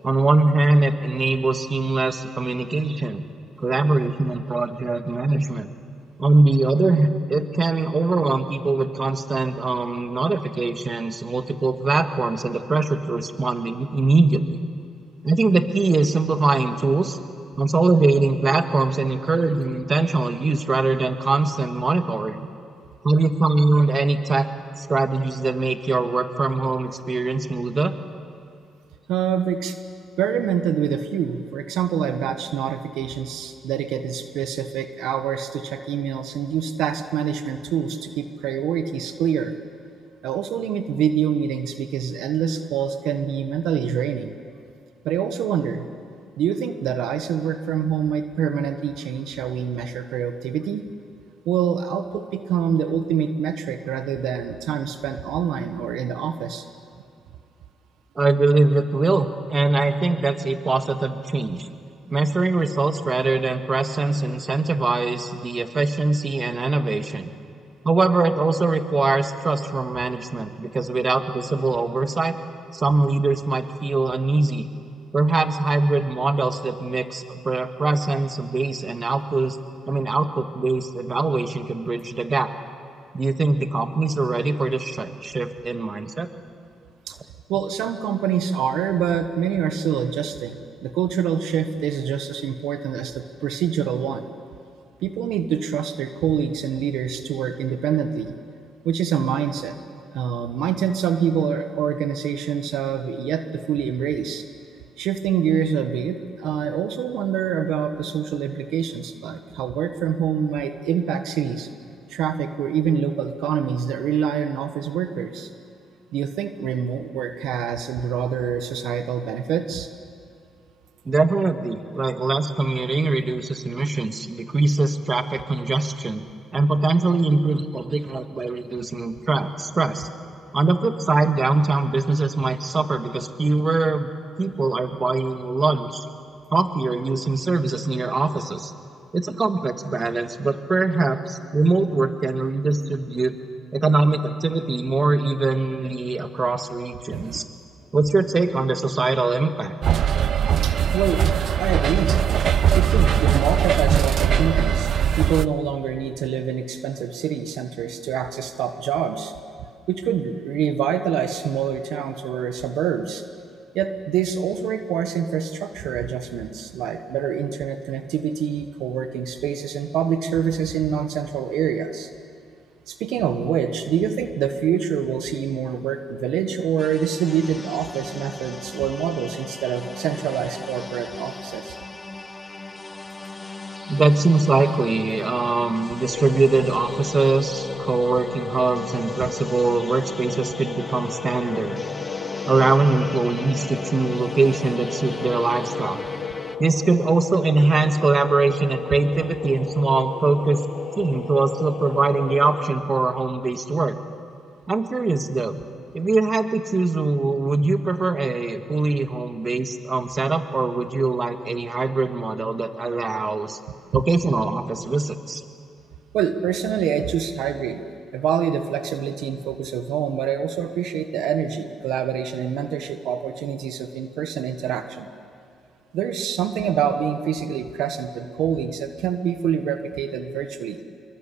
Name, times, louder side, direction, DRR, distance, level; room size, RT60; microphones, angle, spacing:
voice 1, 0.0-3.2 3.6-5.7 6.2-14.6 15.2-17.2 17.6-22.5 23.0-24.5 24.8-27.9 58.1-61.7 62.1-67.3 67.8-72.4 72.7-74.7 75.1-79.6 79.9-82.5 83.1-86.3 121.0-126.2 126.5-130.1 130.5-134.1 134.4-136.1 136.5-138.7 139.1-143.3 143.7-147.5 147.9-149.7 183.9-191.8 192.5-196.0 196.6-200.6 200.9-203.9 204.7-205.6 205.9-213.6 213.9-215.4, right 3 dB, 35° right, 8 dB, 1.7 m, -22 dB
voice 2, 29.1-29.7 30.2-39.5 40.2-44.3 45.0-45.9 46.4-50.8 51.4-56.6 87.1-87.2 87.5-94.2 95.0-98.3 98.8-99.7 100.1-104.4 105.0-111.7 112.1-115.5 116.1-119.9 147.1-147.4 150.6-151.2 151.6-152.2 152.7-154.9 155.2-159.3 159.9-163.2 163.7-172.1 172.9-181.7 189.2-189.3 213.9-214.0 216.1-217.8 218.1-225.1 225.9-230.8, right 8 dB, 85° right, 9 dB, 1.2 m, -25 dB
sound 1, 149.8-155.5, right 9 dB, 65° right, 0.6 m, -20 dB
sound 2, 176.8-196.6, left 3 dB, 20° left, 1.0 m, -37 dB
sound 3, 186.0-202.7, left 5 dB, 55° left, 4.5 m, -34 dB
26.0 x 23.0 x 8.5 m, 2.5 s
cardioid pair, 90°, 0 cm